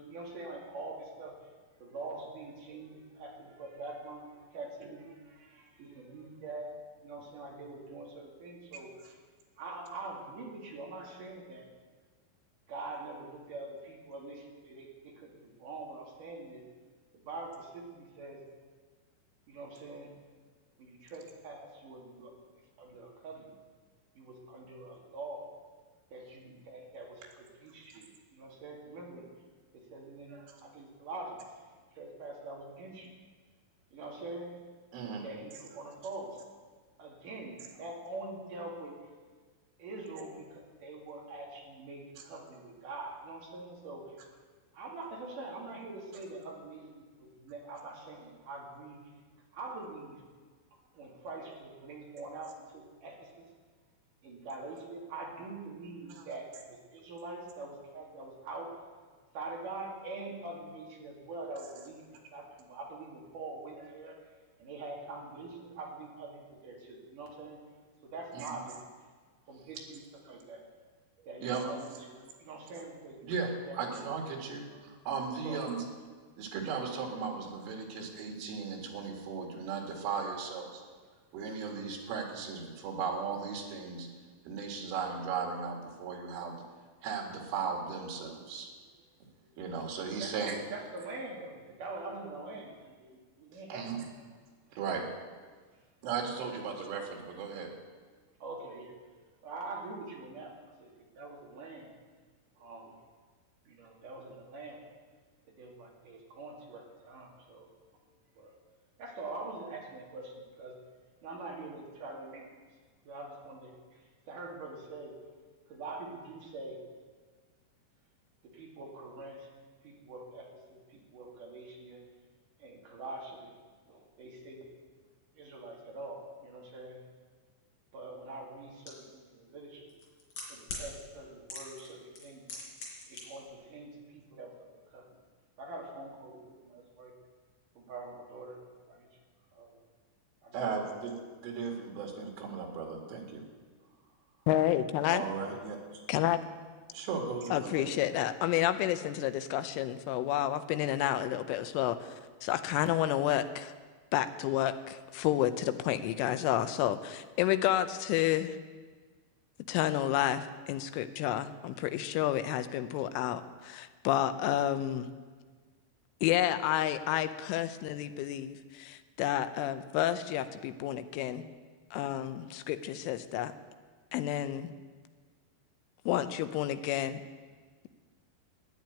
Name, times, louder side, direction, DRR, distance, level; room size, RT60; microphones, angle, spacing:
voice 1, 0.0-1.3 1.8-9.2 9.6-11.7 12.7-16.6 17.2-18.4 19.5-20.1 20.8-22.3 22.8-23.5 24.1-25.5 26.1-29.3 29.7-31.4 31.9-33.1 33.9-34.5 35.2-36.4 37.0-38.9 39.8-44.1 44.7-49.0 49.5-50.2 50.8-53.5 54.2-58.7 59.3-64.2 64.6-67.6 68.0-68.9 69.5-70.6 71.2-73.2 73.6-74.0 74.7-74.8 75.4-75.7 89.4-89.5 90.2-94.2 96.5-96.6 98.4-98.9 99.4-100.5 100.8-101.9 102.6-103.0 103.6-104.8 105.5-107.7 108.3-108.5 109.0-110.7 111.2-112.6 113.0-115.1 115.7-116.8 118.4-119.5 119.8-122.0 122.6-123.5 123.9-124.6 125.3-127.0 127.9-129.9 130.5-132.4 133.1-135.0 135.6-137.1 137.7-138.6 138.9-139.1 139.5-139.8 140.4-140.9, right 2 dB, 50° right, -2 dB, 3.5 m, -44 dB
voice 2, 34.9-35.2 56.1-56.2 68.3-68.6 71.4-71.6 73.2-75.8 76.4-80.8 81.3-84.1 84.5-86.6 87.0-88.7 89.6-90.6 93.7-94.0 94.7-95.0 96.0-97.7 140.5-141.2 141.4-143.4 145.1-145.8 146.9-147.9, right 5 dB, 85° right, 1 dB, 4.7 m, -36 dB
sound 1, 128.9-129.0 129.9-130.9 131.5-131.9 132.1-133.2 133.5-133.6, left 3 dB, 45° left, 4.8 m, -40 dB
voice 3, 144.5-145.2 146.1-146.4 147.5-152.0 152.4-153.7 154.1-158.6 159.7-165.1 166.2-171.5 171.9-173.5 174.1-174.7 176.1-177.2, left 12 dB, 90° left, 11 dB, 3.3 m, -30 dB
13.5 x 10.5 x 9.2 m, 1.5 s
omnidirectional pair, 5.5 m